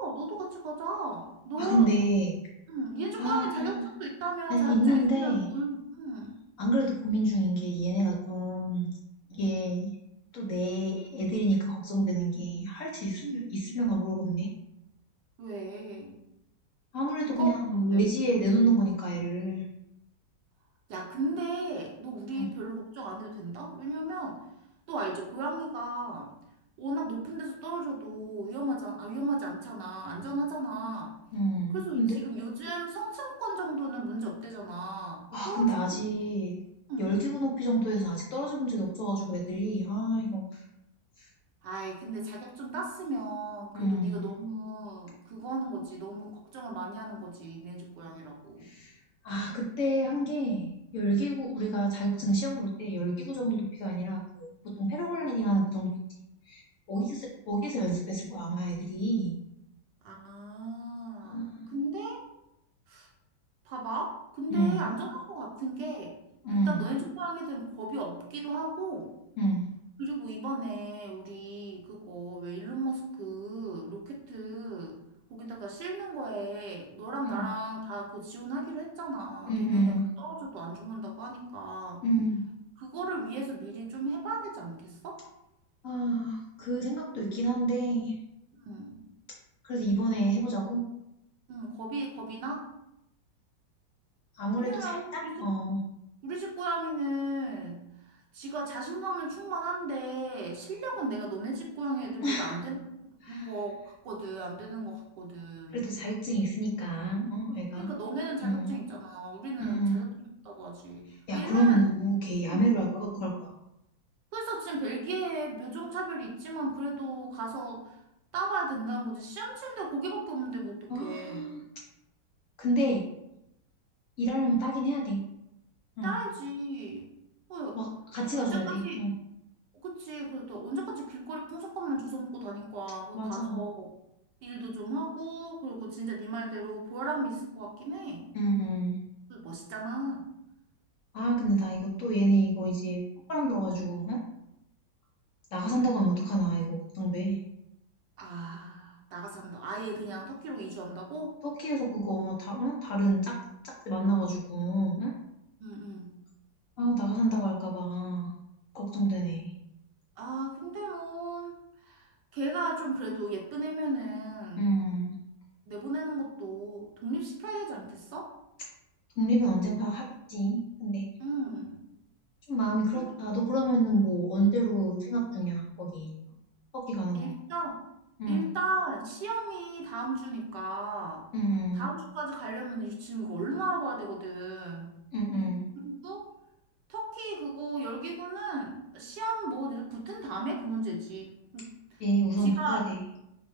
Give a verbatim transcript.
어, 너도 같이 가자. 아, 너, 근데, 응, 얘 주말에 아, 자격증도 있다며. 아니, 자격증 있으면 있는데, 돈, 응, 안 그래도 고민 중인 게 얘네가 좀, 이게 또 내 애들이니까 걱정되는 게 할 수 있으려나 모르겠네. 왜? 아무래도 뭐가 그냥 걱정돼? 외지에 내놓는 거니까 애를. 야, 근데 너 우리 응, 별로 걱정 안 해도 된다? 왜냐면 너 알지? 고양이가 워낙 높은 데서 떨어져도 위험하잖아, 아, 위험하지 않잖아. 안전하잖아. 응. 그래서 근데, 지금 요즘 성층권 정도는 문제 없대잖아. 뭐 아, 근데 떨어져도. 아직 응. 열기구 높이 정도에서 아직 떨어져 본 적이 없어가지고 애들이, 아, 이거, 아이, 근데 자격증 땄으면 그래도 네가 응. 너무 그거 하는 거지. 너무 걱정을 많이 하는 거지. 내 집 고양이라고. 아, 그때 한 게 열기구, 우리가 자격증 시험 볼 때 열기구 정도 높이가 아니라 그 보통 패러글라이딩 하는 그 정도 있지. 거기서, 거기서 연습했을 거야, 아마 애들이. 아, 근데 봐봐. 근데 응, 안전한 것 같은 게 일단 응, 너희 집 고양이들은 겁이 없기도 하고 응, 그리고 이번에 우리 그거 왜 일론 머스크 로켓 거기다가 싣는 거에 너랑 응, 나랑 다 그거 지원하기로 했잖아. 응, 걔네네가 응, 떨어져도 안 죽는다고 하니까 응. 그거를 위해서 미리 좀 해봐야 되지 않겠어? 아, 그 생각도 있긴 한데, 응. 그래서 이번에 해보자고? 응. 겁이 겁이 나? 아무래도 왜냐면 살짝? 우리 집 어, 우리 집 고양이는 지가 자신감은 충만한데 실력은 내가 너네 집 고양이 애들보다 안 되는 거 같거든. 안 되는 거 같거든. 그래도 자격증이 있으니까, 어, 애가. 그러니까 너네는 응, 자격증 있잖아. 응, 우리는 응. 자격증 없다고 하지. 야, 그러면 얘는 너 걔 야매로 할 거야? 그거 할 거야? 그래서 지금 벨기에 묘종차별이 있지만 그래도 가서 따봐야 된다는 거지. 시험 치는데 거기밖에 없는데 뭐 어떡해. 아, 근데 일하려면 따긴 해야 돼. 응. 따야지. 어, 막 같이 가줘야 돼. 언제까지 응. 그치. 그래도 언제까지 길거리 풍선껌만 주워 먹고 다닐 거야. 그 맞아. 가서 일도 좀 하고 그리고 진짜 네 말대로 보람이 있을 것 같긴 해. 응, 응. 그 멋있잖아. 아, 근데 나 이거 또 얘네 이거 이제 폭발한 넣어가지고, 어? 나가 산다고 하면 어떡하나, 이거 걱정돼. 아, 나가 산다. 아예 그냥 터키로 이주한다고? 터키에서 그거 다, 어? 다른 짝, 짝지 만나가지고, 응? 응, 응. 아, 나가 산다고 할까봐 걱정되네. 아, 근데 뭐 걔가 좀 그래도 예쁜 애면은 음, 내보내는 것도 독립시켜야 되지 않겠어? 독립은 언젠가 하겠지. 근데 응. 좀 마음이 그렇다. 그러니까 너 그러면은 뭐 언제로 생각 중이야, 거기. 터키 가는 거. 일단 응, 일단 시험이 다음 주니까 응, 다음 주까지 가려면 이- 지금 이거 얼른 알아봐야 되거든. 응, 응, 그리고 터키 그거 열기구는 시험 뭐 붙은 다음에 그 문제지. 예, 우선 붙어야 지가 돼.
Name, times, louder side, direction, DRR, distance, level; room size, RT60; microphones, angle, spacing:
voice 1, 0.0-1.9 2.7-6.4 13.2-13.5 15.4-16.2 17.3-17.5 17.8-18.2 20.9-24.4 24.9-26.3 26.8-31.2 31.7-36.0 36.9-37.1 41.6-48.7 60.0-62.2 62.9-63.1 63.7-66.1 66.5-69.1 70.0-75.0 75.3-82.0 82.8-85.2 88.5-89.0 91.5-92.6 94.6-95.4 96.2-97.8 98.3-102.8 103.3-105.9 107.8-110.1 110.4-111.8 112.4-112.7 114.3-117.8 118.3-121.4 126.0-127.1 127.5-127.8 128.3-129.0 129.8-133.9 134.4-138.3 139.3-140.3 148.2-151.3 155.6-156.1 160.2-161.5 161.8-162.1 162.3-164.7 165.7-168.3 171.2-171.8 172.9-173.0 177.1-177.8 178.3-181.3 181.7-184.9 185.3-185.5 185.7-186.2 186.9-192.0 192.4-192.8, right 2 dB, 70° right, -1 dB, 1.2 m, -36 dB
voice 2, 1.6-2.4 3.2-3.8 4.5-5.6 6.6-8.9 9.3-9.9 10.3-14.5 16.9-19.6 22.3-22.5 31.3-32.2 35.3-36.6 37.0-40.6 41.2-41.3 43.7-44.3 48.6-49.0 49.2-54.5 54.8-56.0 56.5-56.6 56.9-59.4 61.2-61.7 64.5-64.9 66.4-66.9 69.4-69.7 77.4-77.5 79.5-80.0 82.0-82.4 85.8-88.1 89.6-90.8 94.3-95.8 102.2-102.6 103.2-103.5 105.7-107.9 108.4-108.7 109.6-110.0 111.1-113.5 120.9-121.6 122.6-123.0 124.2-125.2 126.0-126.1 127.7-129.1 133.1-133.6 138.3-139.0 141.1-143.0 143.3-144.2 145.5-147.4 151.4-153.4 153.9-155.1 156.8-158.3 158.7-159.5 164.6-165.2 169.2-171.0 172.5-176.1 176.7-177.3 178.2-178.5 181.3-181.8 185.1-185.6 192.0-193.2, right 1 dB, 85° left, -1 dB, 0.7 m, -28 dB
5.3 x 2.2 x 3.1 m, 0.84 s
omnidirectional pair, 2.1 m